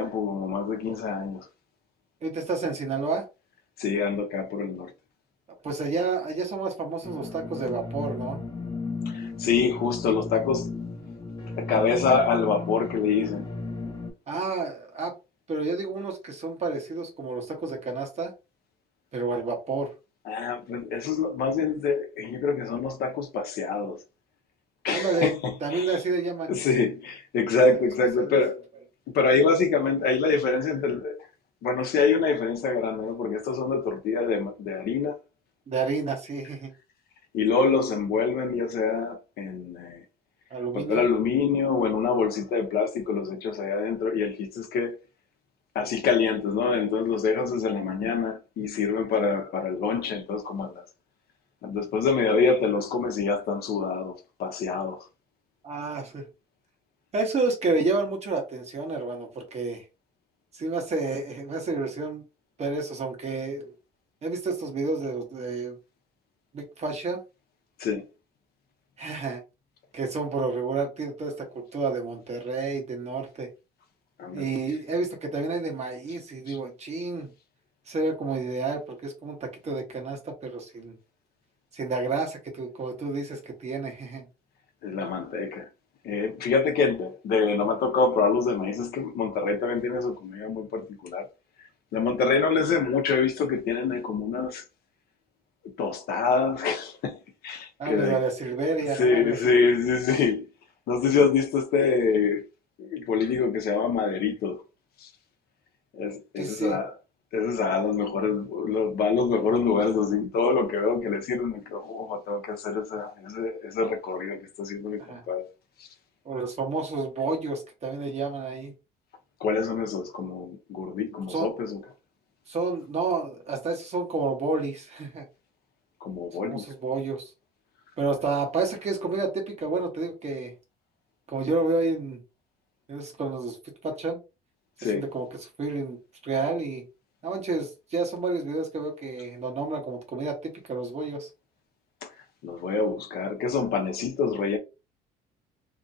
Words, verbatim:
Como más de quince años. ¿Y te estás en Sinaloa? Sí, ando acá por el norte. Pues allá, allá son más famosos los tacos de vapor, ¿no? Sí, justo, los tacos de cabeza al vapor que le dicen. Ah, ah, pero yo digo unos que son parecidos como los tacos de canasta, pero al vapor. Ah, pues eso es lo, más bien, de, yo creo que son los tacos paseados. Ándale, también así le llaman. Sí, exacto, exacto, pero, pero ahí básicamente, ahí la diferencia entre, el, bueno, sí hay una diferencia grande, ¿no? Porque estos son de tortilla de, de harina. De harina, sí. Y luego los envuelven ya sea en eh, aluminio. papel aluminio o en una bolsita de plástico, los echas ahí adentro y el chiste es que así calientes, ¿no? Entonces los dejas desde la mañana y sirven para, para el lonche, entonces como a las, después de mediodía te los comes y ya están sudados, paseados. Ah, sí. Eso es que me llama mucho la atención, hermano, porque sí me hace, me hace diversión ver esos, aunque he visto estos videos de, de Big Fashion. Sí. Que son por lo regular, tiene toda esta cultura de Monterrey, del norte. Y he visto que también hay de maíz y digo, chin, sería como ideal porque es como un taquito de canasta pero sin, sin la grasa que tú, como tú dices que tiene. Es la manteca. Eh, fíjate que de, no me ha tocado probar los de maíz, es que Monterrey también tiene su comida muy particular. De Monterrey no les sé mucho, he visto que tienen como unas tostadas. Ah, que, de la Silveria. Sí, ¿no? sí, sí, sí. No sé si has visto este político que se llama Maderito. Es, es sí, esa, sí. es esa, a los mejores, los, va a los mejores lugares, así, todo lo que veo que le sirven, me quedo, oh, tengo que hacer esa, ese, ese recorrido que está haciendo mi compadre. O los famosos bollos que también le llaman ahí. ¿Cuáles son esos? ¿Como gorditos, como son, sopes o qué? Son, no, hasta esos son como bolis. Como bolis. Esos bollos. Pero hasta parece que es comida típica. Bueno, te digo que, como yo lo veo ahí en, en esos, con los de Fit Fashion, se siente como que su feeling real y, no manches, ya son varios videos que veo que lo nombran como comida típica los bollos. Los voy a buscar. ¿Qué son? ¿Panecitos rellenos?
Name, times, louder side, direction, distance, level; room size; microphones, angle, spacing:
voice 1, 0.0-1.5 3.8-4.9 9.1-10.7 11.6-13.4 20.3-24.0 24.8-26.0 26.5-28.6 29.1-31.3 31.6-35.1 37.3-40.0 40.7-44.9 45.7-50.8 51.6-55.1 67.8-68.0 74.2-74.5 76.5-76.6 84.8-85.7 86.0-91.3 91.6-94.6 95.6-97.2 97.4-98.2 98.9-100.5 100.9-102.4 102.8-104.6 105.0-105.1 105.9-106.9 107.3-115.4 115.8-115.9 119.4-121.8 126.0-126.6 134.8-135.0 142.0-142.1 142.4-144.6, left 5 dB, 65° left, 0.8 m, -26 dB
voice 2, 2.2-3.3 5.6-8.4 14.3-15.1 15.5-18.3 19.1-19.9 24.9-25.3 25.6-26.5 28.2-28.4 35.7-36.7 40.5-41.1 55.6-56.2 57.1-59.8 60.5-62.2 62.6-63.7 64.2-65.8 66.5-67.2 69.0-69.4 69.9-73.5 74.3-77.3 77.9-81.0 81.7-84.3 97.8-99.5 106.4-106.8 115.0-115.2 116.2-118.7 121.3-121.5 122.5-125.2 126.4-127.3 128.0-130.5 131.3-132.2 132.9-133.6 133.8-134.2 134.8-136.0 136.2-136.8 137.2-141.3, right 3 dB, 40° right, 1.3 m, -30 dB
sound 1, 7.0-14.1, left 3 dB, 25° left, 0.9 m, -35 dB
2.9 x 2.5 x 2.7 m
cardioid pair, 110°, 17 cm